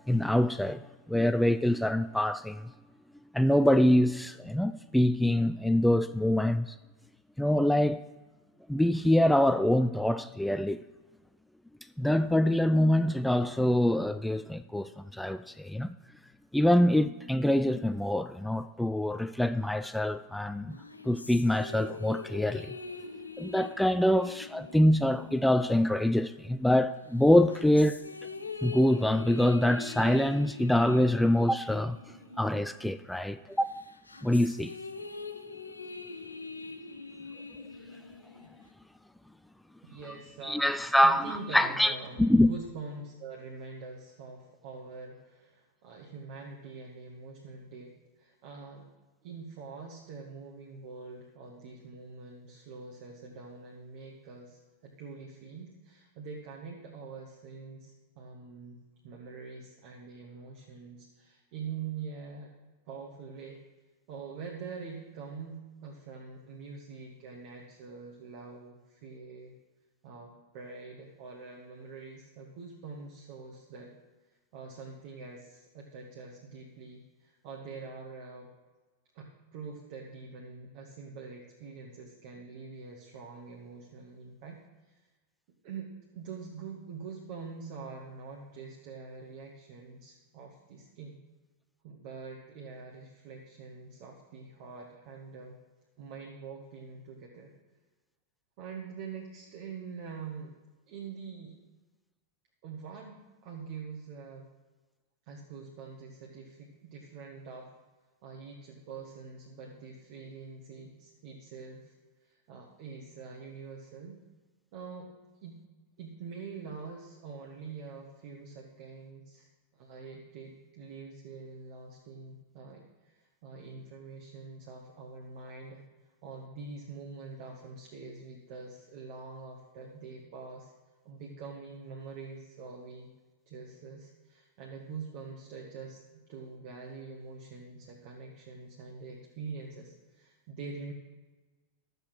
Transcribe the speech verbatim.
in the outside where vehicles aren't passing and nobody is you know speaking in those moments, you know like we hear our own thoughts clearly. That particular moments it also uh, gives me goosebumps, I would say. You know even it encourages me more, you know to reflect myself and to speak myself more clearly. That kind of uh, things are it also encourages me, but both create goosebumps because that silence it always removes uh, our escape, right? What do you see? Yes, uh, I think that uh, goosebumps uh, remind us of our uh, humanity and emotional depth. Uh, in fast uh, moving world, uh, these movements slows us down and make us uh, truly feel. They connect our sins, um, memories, and emotions in a powerful way. Or whether it come uh, from music, uh, nature, love, fear, uh, pride, or uh, memories, uh, goosebumps shows that uh, something has uh, touched us deeply, or there are uh, a proof that even a simple experiences can leave a strong emotional impact. Those goo- goosebumps are not just uh, reactions of the skin, but yeah, reflections of the heart and uh, mind working together. And the next in um, in the what uh, gives uh, as goosebumps is a diff- different of uh, each person's, but the feelings it's, itself uh, is uh, universal. Uh, it, it may last only a few seconds, uh, it, it leaves a lasting uh, uh, informations of our mind. Or these movement often stays with us long after they pass, becoming memories or we chooses. And a goosebumps touch us to value emotions, uh, connections, and experiences. They remind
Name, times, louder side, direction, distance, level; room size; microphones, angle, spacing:
voice 1, 0.1-0.8 1.1-2.7 3.3-6.7 7.4-8.0 8.7-10.8 12.0-15.9 16.5-20.8 21.1-22.7 23.4-28.0 28.6-32.0 32.4-33.8 34.2-34.8 40.4-42.5, left 1 dB, 5° left, 0.3 m, -25 dB
Female vocal (test), 20.7-26.7 27.2-33.2 33.6-38.7, left 4 dB, 80° left, 0.7 m, -44 dB
voice 2, 39.8-40.7 41.0-48.9 49.2-58.8 59.0-62.5 62.8-63.6 64.1-69.5 70.0-73.9 74.5-78.5 79.1-85.0 85.6-91.1 91.8-95.6 96.0-97.5 98.6-100.5 100.9-101.6 102.6-104.5 105.3-107.7 108.2-111.9 112.2-114.2 114.7-115.1 115.4-115.7 116.0-119.5 119.7-125.8 126.2-130.7 131.0-133.1 133.5-140.9, right 4 dB, 45° right, 1.6 m, -45 dB
12.0 x 8.2 x 6.2 m
figure-of-eight pair, 90°, 0 cm